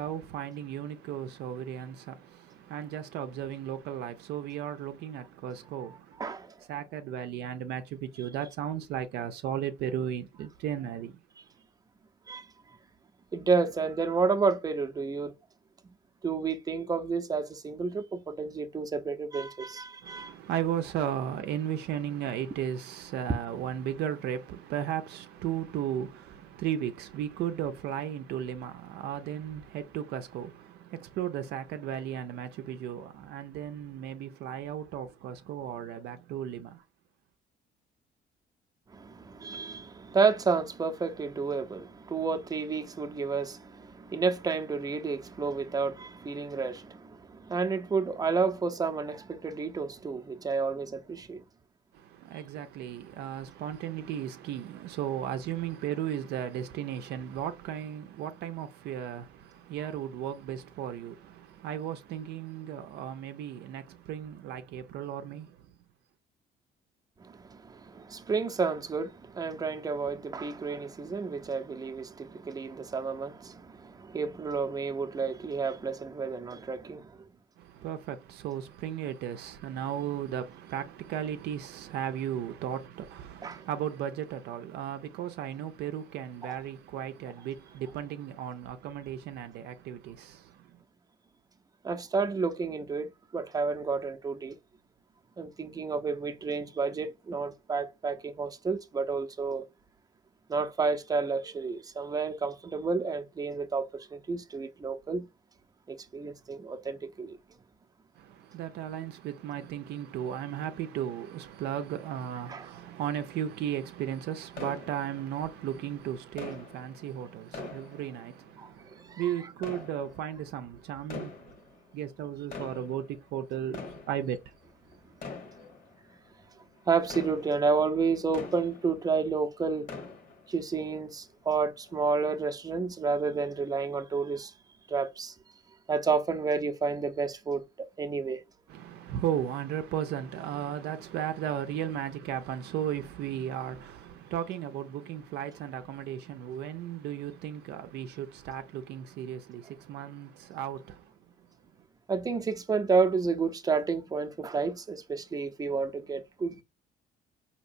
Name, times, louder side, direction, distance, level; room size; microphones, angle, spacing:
voice 1, 0.0-6.2 6.7-11.2 20.0-36.8 51.9-65.7 77.6-90.8 108.2-121.5 121.9-124.5 138.7-151.1, right 10 dB, 75° right, 0.5 m, -35 dB
voice 2, 6.2-6.6 12.3-12.5 13.3-15.3 15.8-15.9 16.2-20.3 38.9-51.4 67.2-77.2 83.4-83.6 86.4-86.6 91.8-94.6 95.4-99.6 100.5-105.3 105.9-107.4 112.5-112.7 117.6-117.7 118.6-118.7 119.1-119.3 126.9-129.9 130.5-134.5 134.9-135.3 135.9-138.4 152.1-156.6, right 4 dB, 20° right, 0.6 m, -30 dB
sound 1, 114.5-115.6 116.4-118.7 119.5-120.5 121.0-121.9 122.3-129.3 129.6-130.7 131.2-131.3 131.9-132.0, left 4 dB, 55° left, 1.3 m, -45 dB
4.4 x 2.9 x 2.6 m
cardioid pair, 110°, 17 cm